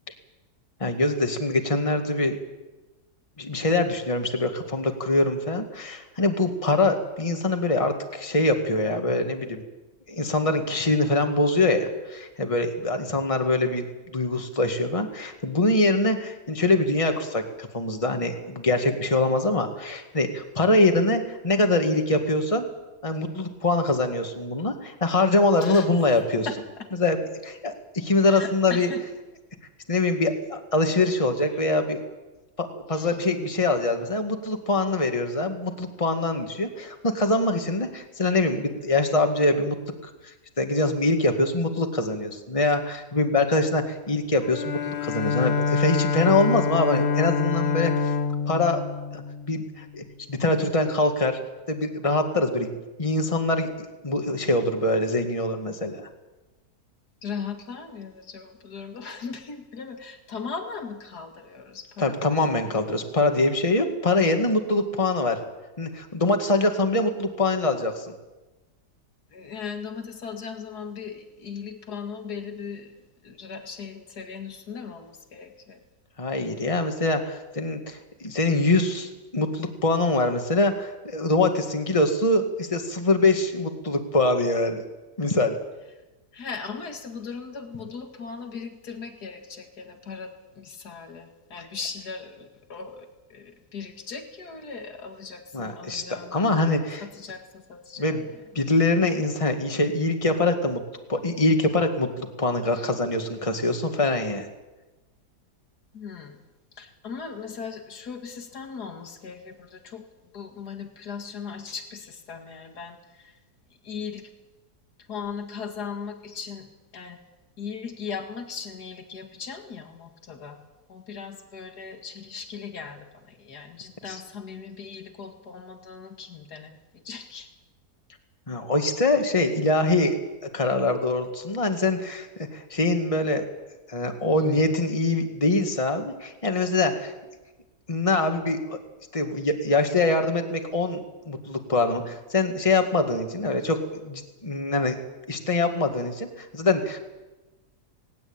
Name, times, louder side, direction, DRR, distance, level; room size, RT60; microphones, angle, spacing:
voice 1, 0.8-2.3 3.4-9.6 10.1-13.8 14.1-22.7 23.0-26.5 27.0-28.9 29.9-32.0 32.6-39.8 40.0-40.1 40.6-47.9 48.5-48.8 49.1-49.2 49.5-51.4 51.7-53.7 54.0-56.1 62.0-65.4 65.8-68.1 76.2-84.8 85.2-85.5 95.5-97.1 98.0-98.2 98.6-100.8 101.1-104.5 124.1-124.2 128.5-130.2 130.5-132.3 132.5-133.5 133.9-137.1 137.9-138.8 139.1-143.8 144.0-144.9 145.3-147.0, left 2 dB, 20° left, 5 dB, 2.1 m, -24 dB
voice 2, 25.6-25.9 26.5-26.9 28.2-29.0 32.9-33.1 57.2-62.3 62.6-62.7 69.3-73.0 73.2-75.8 86.3-96.6 97.0-98.4 102.7-102.9 105.9-106.4 106.8-110.1 110.3-113.3 113.8-114.3 115.1-116.7 116.9-117.2 117.6-120.6 120.9-127.5, left 5 dB, 75° left, 5 dB, 2.6 m, -38 dB
Bowed string instrument, 44.4-50.0, left 5 dB, 45° left, 1.1 m, -26 dB
19.0 x 18.5 x 8.8 m, 1.1 s
omnidirectional pair, 1.8 m